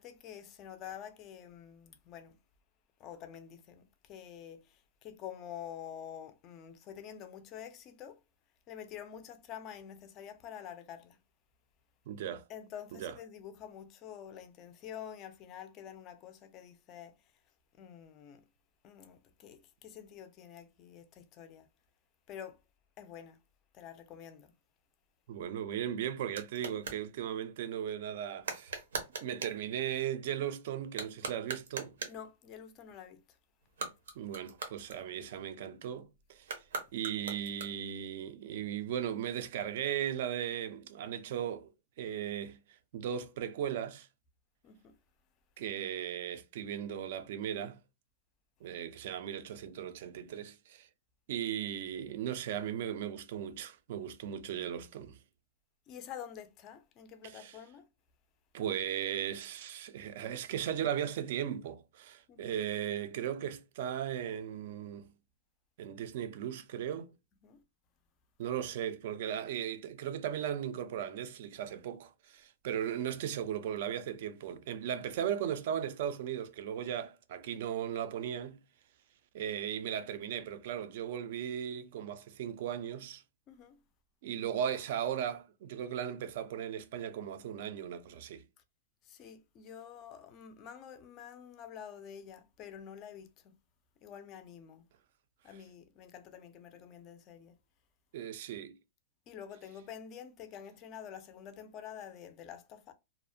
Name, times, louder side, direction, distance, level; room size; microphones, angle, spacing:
voice 1, 0.0-2.3 3.0-8.2 8.7-11.2 12.5-17.2 17.8-18.4 18.8-21.7 22.3-22.6 23.0-23.4 23.7-24.5 32.1-33.2 44.6-45.0 55.9-57.9 62.3-62.5 67.4-67.6 83.5-83.8 89.0-93.6 94.0-94.8 95.4-97.5 99.3-102.9, left 9 dB, 25° left, 0.3 m, -48 dB
voice 2, 12.1-12.4 12.9-13.1 25.3-28.8 29.2-32.0 34.2-36.6 36.9-41.7 42.0-44.1 45.6-47.8 48.6-50.9 51.3-55.2 57.2-57.6 58.5-65.1 65.8-67.1 68.4-78.6 79.3-83.2 84.2-88.4 98.1-98.7, right 9 dB, 50° right, 0.3 m, -37 dB
sound 1, 25.3-27.1 28.4-29.6 30.8-32.3 33.6-35.5 36.4-38.0, right 5 dB, 85° right, 0.7 m, -42 dB
2.4 x 2.0 x 2.5 m
supercardioid pair, 165°, 0 cm